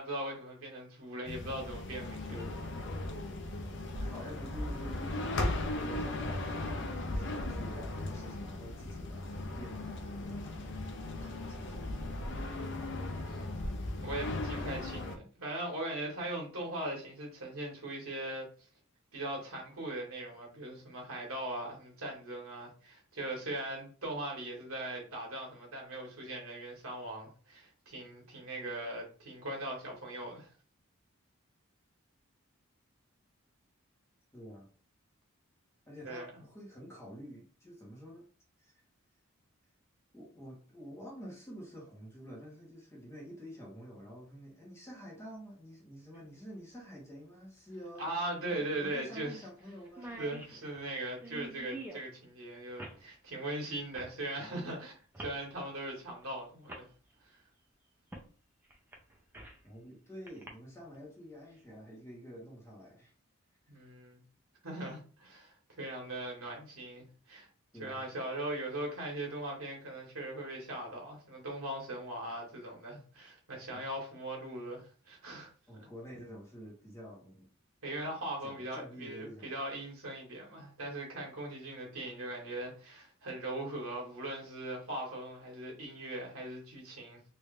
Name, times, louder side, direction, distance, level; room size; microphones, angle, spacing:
voice 1, 0.0-2.4 12.3-12.8 13.3-13.5 14.0-18.5 19.1-30.5 36.0-36.3 48.0-49.4 50.2-56.9 57.2-57.4 63.7-64.2 64.6-67.5 67.8-75.5 77.8-87.2, right 1 dB, 75° right, 1.5 m, -40 dB
wind bura, 1.2-15.2, left 2 dB, 55° left, 0.6 m, -37 dB
voice 2, 4.0-5.4 5.7-12.7 34.3-34.7 35.9-38.3 38.6-38.8 40.1-48.1 48.4-50.2 52.0-52.2 59.6-63.1 63.7-63.8 67.7-68.0 73.7-73.8 75.7-77.5 78.4-79.6, equal, 15° left, 1.1 m, -49 dB
sound 1, 46.1-46.2 48.0-48.1 48.5-48.6 49.1-49.3 49.6-49.7 49.9-52.1 52.8-53.0 53.9-54.2 55.1-55.4 56.2-56.3 56.7-56.9 58.1-58.3 58.7-59.6 60.3-60.5, right 2 dB, 10° right, 0.6 m, -46 dB
3.3 x 2.6 x 3.3 m
head